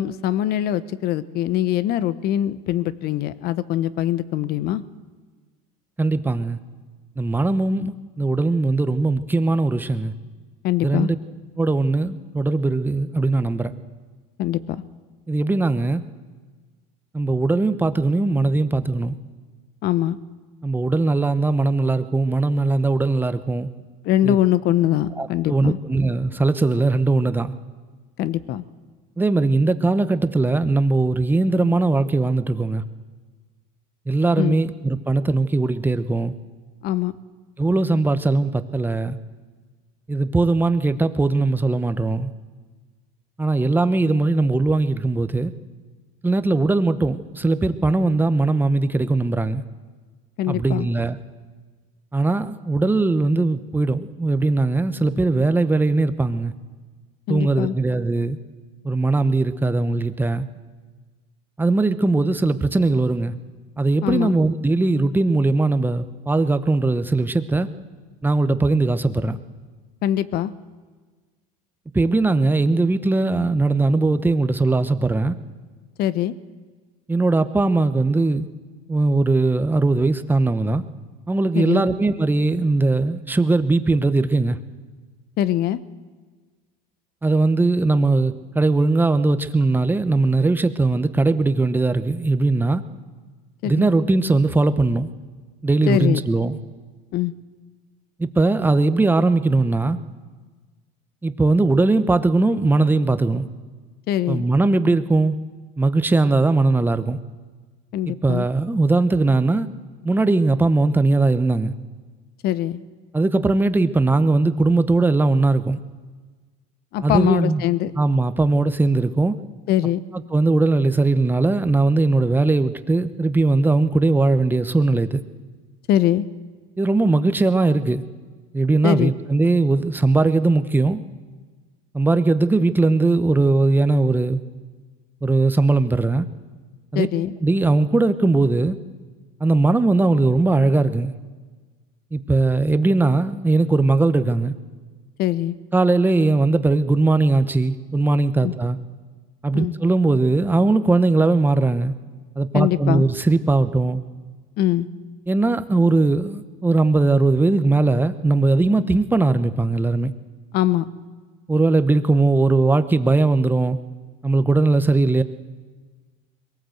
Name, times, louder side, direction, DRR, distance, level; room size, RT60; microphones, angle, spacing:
voice 1, 0.0-4.8 10.6-11.1 14.4-14.8 19.8-20.2 24.0-25.8 28.2-28.6 34.4-34.6 36.8-37.1 50.4-50.9 57.3-57.8 64.0-64.3 70.0-70.5 76.0-76.3 81.5-81.9 85.4-85.8 93.6-93.9 95.9-96.2 97.1-97.3 104.1-104.4 107.9-108.5 112.4-112.8 116.9-117.9 119.7-120.0 125.9-126.3 128.8-129.1 136.9-137.3 145.2-145.6 148.4-148.5 149.5-149.7 152.5-153.0 154.6-154.9 160.5-160.8, left 12 dB, 55° left, 16 dB, 0.9 m, -22 dB
voice 2, 6.0-6.6 7.2-10.1 10.8-11.2 11.6-13.7 15.3-16.0 17.1-19.2 20.6-23.7 24.2-24.4 25.2-27.5 29.2-32.8 34.1-36.3 37.6-39.2 40.1-42.3 43.4-45.5 46.2-49.6 50.5-51.2 52.1-56.5 57.3-58.4 58.8-60.5 61.6-63.3 63.8-67.7 68.2-69.4 71.9-75.3 77.1-78.5 78.9-80.8 81.3-84.6 87.2-92.8 93.6-95.1 95.6-96.6 98.2-100.0 101.2-103.5 104.3-105.4 105.8-107.2 108.1-109.7 110.0-111.7 113.1-115.8 117.0-117.6 118.0-119.3 120.3-125.2 126.8-128.0 128.5-131.0 131.9-134.4 135.2-136.3 136.9-137.1 137.4-138.8 139.4-141.1 142.1-144.5 145.7-148.8 149.4-151.9 152.4-154.0 155.3-160.1 161.5-163.8 164.2-165.2, right 3 dB, 10° right, 11 dB, 1.0 m, -19 dB
22.0 x 17.5 x 7.9 m, 1.4 s
supercardioid pair, 105°, 20 cm